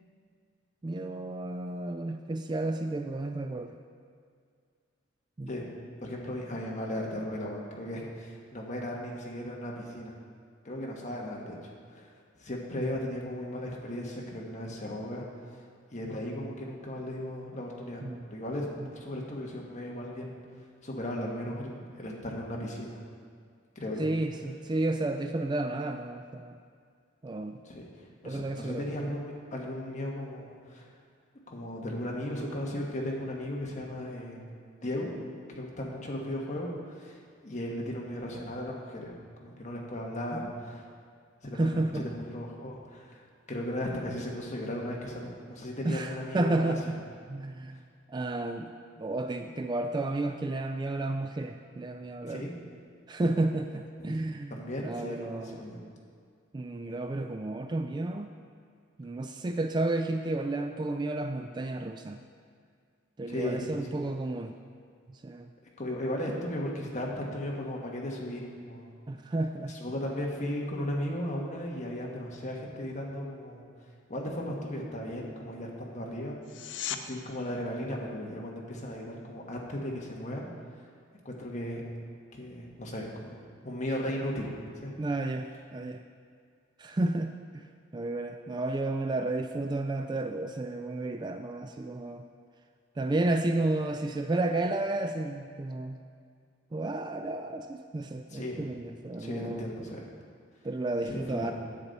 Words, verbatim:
Miedo a algo en especial, así que no me recuerdo. Sí. Por ejemplo, mi hija mi mamá le da terror el agua. Creo que no puede nadar ni siquiera en una piscina. Creo que no sabe nadar, de hecho. Siempre ha tenido como muy mala experiencia, creo que una vez se ahoga. Y desde ahí como que nunca más le dimos la oportunidad. Pero igual es súper estúpido, si me igual bien superable al menos el, el estar en una piscina, creo yo. Sí, sí, sí, o sea, te dije aprender a nadar, ¿no? O sea, o- Sí. No es sé, verdad que no sé si tenías sí. algún, algún miedo como, como de algún amigo cercano así, porque yo tengo un amigo que se llama eh, Diego, que le gustan mucho los videojuegos, y él le tiene un miedo racional a las mujeres, como que no les puede hablar, se le ponen los cachetes muy rojos. Creo que una vez hasta casi se puso a llorar una vez que salió. No sé si tenía algún amigo así. Ah, o te- tengo hartos amigos que le dan miedo a las mujeres, le dan miedo a hablar. ¿Sí? ¿También? No, Sí, no, pero, sí. mm, no, pero como otro miedo, no sé si he cachado que hay gente que igual le da un poco miedo a las montañas rusas. Creo que igual eso es Sí, un sí. poco común. O sea, Es como- igual es estúpido porque si te dan tanto miedo, pues como para qué te subís. Como... Hace poco también fui con un amigo a una y había demasiada gente gritando como, igual de forma estúpida, está bien, como ya estando arriba, sentir como la adrenalina, pero ya cuando empiezan a gritar como antes de que se muevan, encuentro que, que no sé, como un miedo re inútil, ¿sí? nada, ya, a ver. No, igual, no, yo me la re disfruto en la tarde, o sea, me pongo a gritar, ¿no? Así como. También así como si se fuera a caer la wea, así como. como, ah, no, no sé, no sé, es Sí, entretenido, pero sí, te entiendo, no. sí. Pero la Sí, disfruto full. harto.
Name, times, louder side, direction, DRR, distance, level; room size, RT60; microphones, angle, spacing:
voice 1, 0.8-3.7 5.4-5.5 12.8-12.9 18.0-18.3 24.0-26.6 27.2-27.6 28.2-28.9 40.3-40.4 41.6-42.1 45.8-47.8 48.1-48.7 49.0-52.5 53.1-55.6 56.5-58.3 59.0-62.2 63.2-64.5 65.1-65.5 69.1-69.8 85.0-86.0 86.8-87.7 87.9-92.2 93.0-96.0 96.7-99.7 100.6-101.5, right 2 dB, 25° right, 6 dB, 0.3 m, -32 dB
voice 2, 6.0-10.1 10.6-12.1 12.4-15.6 15.9-18.7 18.9-20.4 20.8-23.0 23.7-24.1 27.6-30.9 31.5-34.4 34.8-35.1 35.5-40.9 41.4-43.2 43.5-46.7 52.3-52.5 54.5-55.8 63.3-63.6 65.8-68.9 69.7-73.6 74.1-76.4 76.8-80.5 80.7-80.8 81.2-81.8 82.3-84.5 84.8-84.9 98.3-98.7 99.2-100.0 101.1-101.5, left 1 dB, 40° left, -2 dB, 1.4 m, -36 dB
sound 1, 76.4-77.0 88.4-88.5, left 10 dB, 65° left, 0.5 m, -36 dB
10.0 x 8.2 x 4.1 m, 2.1 s
head